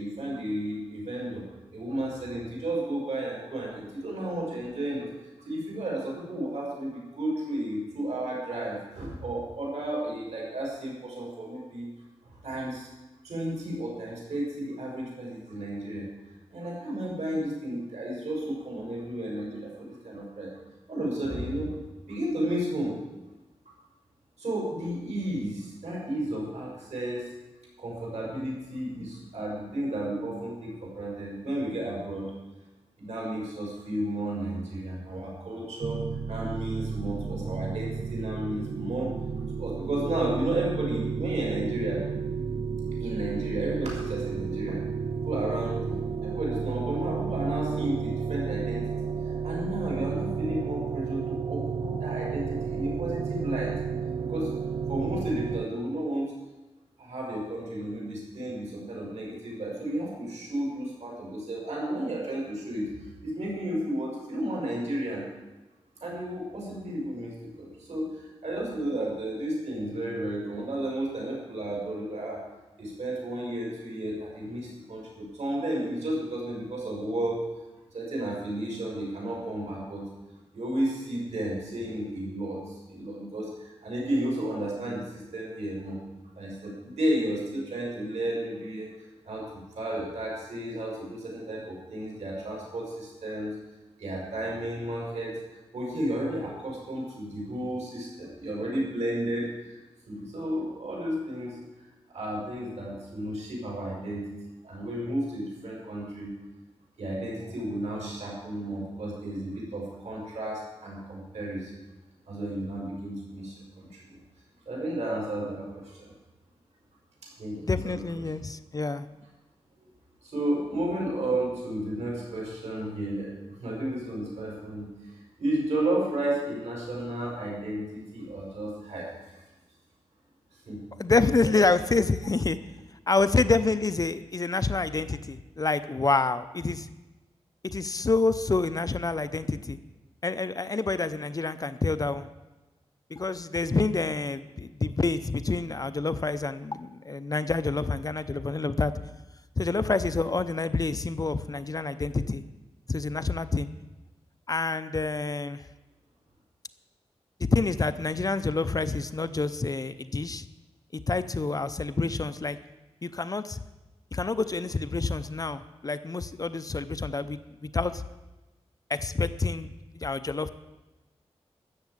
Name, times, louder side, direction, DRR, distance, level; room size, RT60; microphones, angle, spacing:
voice 1, 0.0-1.4 1.7-5.1 5.4-11.9 12.4-12.9 13.2-16.0 16.5-20.5 20.9-21.7 22.1-22.9 23.6-23.7 24.4-27.3 27.8-32.3 33.0-36.0 36.3-39.1 39.6-42.1 43.0-44.8 45.2-48.8 49.2-53.7 54.3-54.5 54.9-56.3 57.0-65.2 66.0-72.4 72.8-77.4 77.9-80.0 80.5-86.0 86.4-93.6 94.0-95.4 95.7-99.8 100.1-104.3 104.6-106.3 107.0-111.7 112.3-114.2 114.7-116.1 117.2-118.1 120.2-129.4 130.7-130.8 131.5-131.7, right 1 dB, 80° right, -3 dB, 6.2 m, -33 dB
sound 1, 35.8-55.7, right 6 dB, 40° right, 0.4 m, -32 dB
voice 2, 117.6-119.1 131.0-132.6 133.1-136.9 137.6-139.8 140.2-142.3 143.1-148.9 149.6-152.4 152.9-153.7 154.5-155.7 157.4-160.5 160.9-162.6 163.0-163.6 164.1-168.0 168.9-170.5, left 3 dB, 35° left, 12 dB, 0.6 m, -27 dB
13.0 x 7.2 x 9.2 m, 1.1 s
wide cardioid pair, 100°, 11 cm